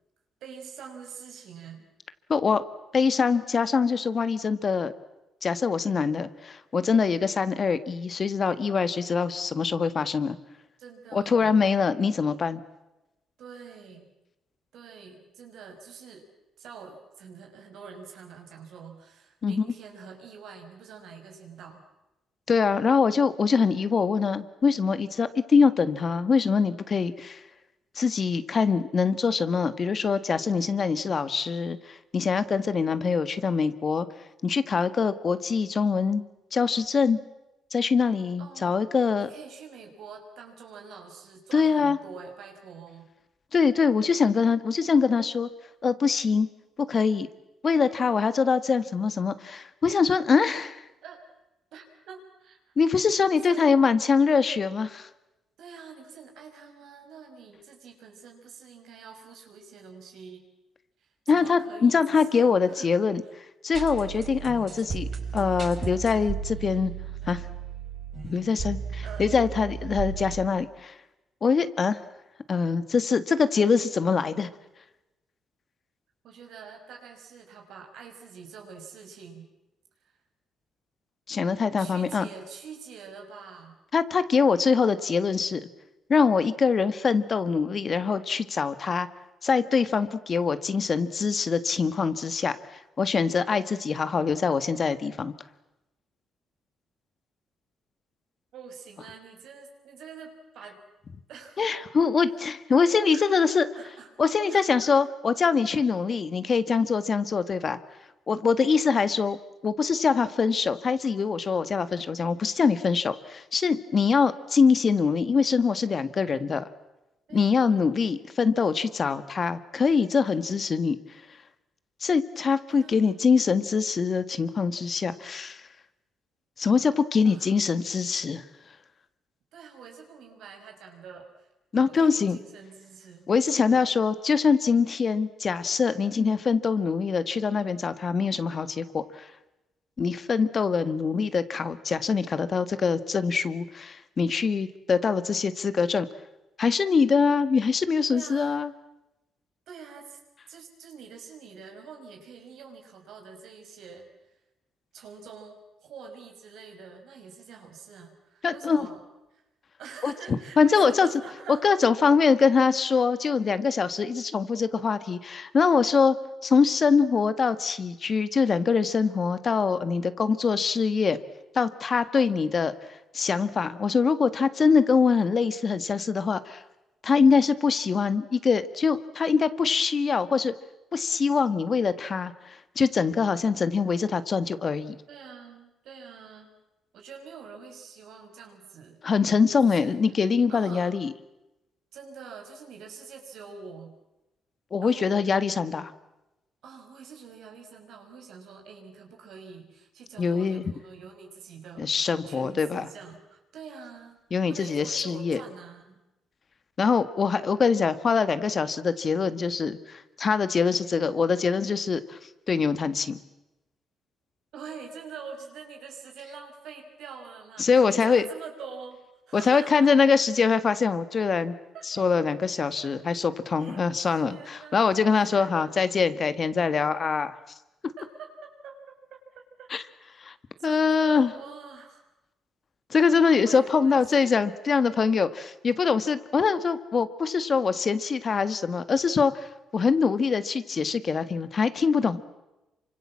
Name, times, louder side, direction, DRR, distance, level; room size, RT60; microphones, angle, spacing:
voice 1, 0.4-1.9 10.8-11.5 13.4-14.1 14.7-16.3 16.6-21.8 38.4-38.8 39.2-43.1 50.1-50.2 51.0-51.3 51.7-52.6 53.5-53.7 55.6-60.5 61.0-62.9 69.0-69.3 76.2-79.5 80.0-80.1 81.8-83.8 98.5-100.8 101.3-101.7 102.3-102.4 103.1-104.1 104.5-104.7 117.3-117.9 122.7-123.1 127.2-127.6 129.5-131.5 131.9-133.9 148.1-148.6 149.7-150.2 150.5-154.3 154.9-159.0 159.3-159.4 159.8-161.7 185.1-186.5 186.9-189.0 189.6-190.1 190.5-191.0 191.9-193.9 194.8-195.3 196.6-204.2 204.5-206.0 214.5-219.9 221.7-222.3 222.6-222.9 223.6-224.9 225.3-225.8 228.0-229.7 230.6-232.0 233.2-234.4, right 6 dB, 75° right, 3 dB, 5.9 m, -45 dB
voice 2, 2.3-2.6 2.9-4.9 5.4-10.4 11.1-12.6 19.4-19.6 22.5-27.4 27.9-34.1 34.4-36.2 36.5-37.2 37.7-39.3 41.5-42.0 43.5-45.5 45.8-46.5 46.9-47.3 47.6-50.8 52.8-55.1 61.3-65.1 65.3-66.9 67.3-67.4 68.3-71.0 71.4-72.0 72.5-74.5 81.3-82.3 83.9-85.7 86.1-89.1 89.4-92.6 93.0-95.3 101.6-103.7 104.2-107.8 108.3-109.4 109.6-116.7 117.3-121.2 122.0-125.7 126.6-128.4 131.7-132.4 133.3-139.3 140.0-146.1 146.6-148.7 158.4-158.9 160.0-161.1 161.5-166.1 166.4-171.2 171.5-176.6 177.0-180.5 180.9-185.0 189.0-191.1 194.7-195.9 200.2-200.6 201.8-202.9 204.3-205.4 206.8-212.2 212.5-213.2 217.6-218.3 219.3-221.6 221.8-227.4 229.7-229.8 230.2-230.3 230.6-231.3 232.9-242.2, left 5 dB, 45° left, 12 dB, 1.6 m, -24 dB
sound 1, 63.7-70.4, right 6 dB, 45° right, 4.3 m, -35 dB
28.0 x 25.0 x 7.5 m, 0.98 s
cardioid pair, 90°, 0 cm